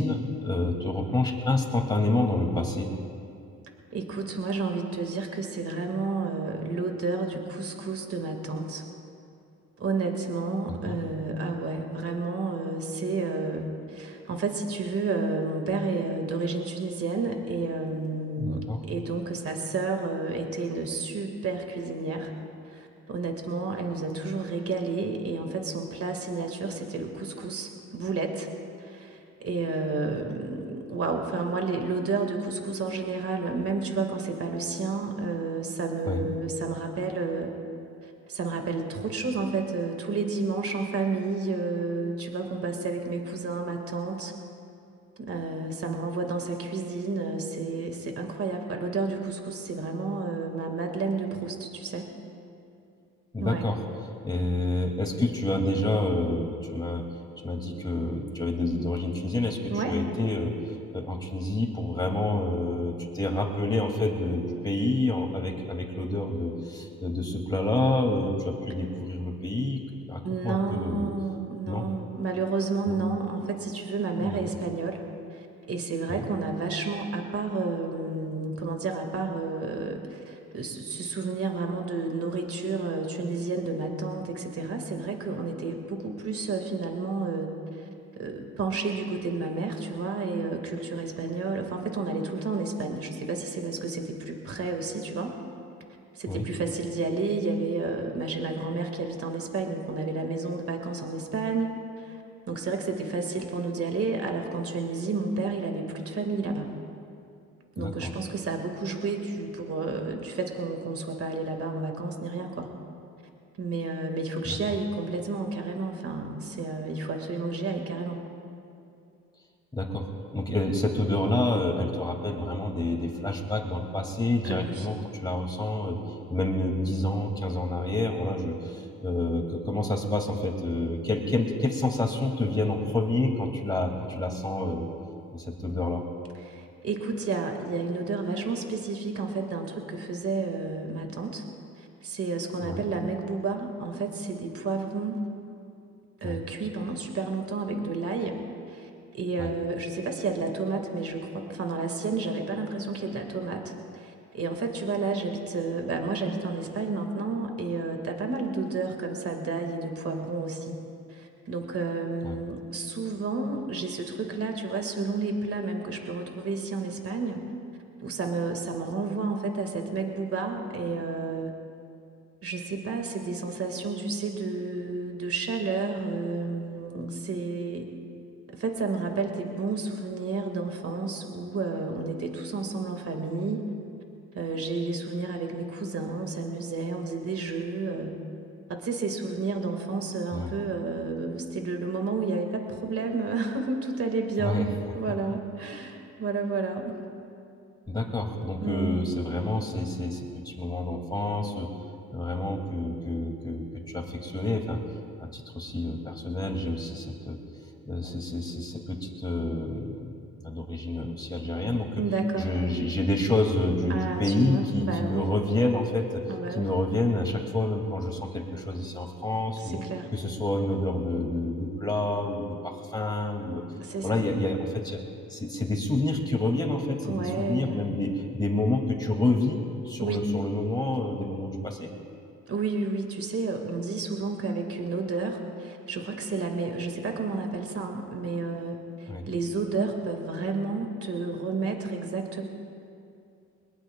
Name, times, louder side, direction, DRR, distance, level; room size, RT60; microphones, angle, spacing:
voice 1, 0.0-2.9 10.8-11.0 18.4-18.8 36.1-36.2 53.3-53.8 54.2-57.0 57.4-60.5 60.9-71.1 71.7-71.9 72.9-73.0 74.3-74.4 76.1-76.3 96.3-96.5 107.8-108.1 114.4-114.6 119.7-126.0 126.3-134.9 135.3-136.0 142.6-142.8 146.2-146.4 149.4-149.5 162.2-162.4 190.3-190.5 194.4-194.7 197.9-201.7 202.1-204.8 205.2-207.4 207.9-210.0 210.4-212.0 212.4-216.2 216.5-219.8 220.1-223.6 224.0-225.0 225.3-231.9 239.1-239.3, left 2 dB, 15° left, 2 dB, 2.3 m, -28 dB
voice 2, 3.9-8.8 9.8-22.3 22.7-28.5 28.8-37.5 38.0-44.3 45.2-52.1 53.4-53.7 59.7-59.9 70.2-75.0 75.3-87.9 88.2-95.3 96.1-102.2 102.5-106.7 107.8-112.7 113.6-118.2 124.4-124.9 136.5-141.4 141.8-145.2 146.2-148.4 148.7-148.9 149.1-160.8 161.1-167.4 168.0-171.5 172.4-177.9 178.5-183.7 184.3-188.2 188.7-197.0 198.6-198.9 212.0-212.5 213.9-215.3 216.3-216.8 219.6-220.1 223.8-224.2 227.0-227.8 230.0-230.2 232.5-242.4, right 4 dB, 50° right, 3 dB, 1.9 m, -31 dB
22.5 x 21.5 x 2.3 m, 2.5 s
cardioid pair, 90°, 30 cm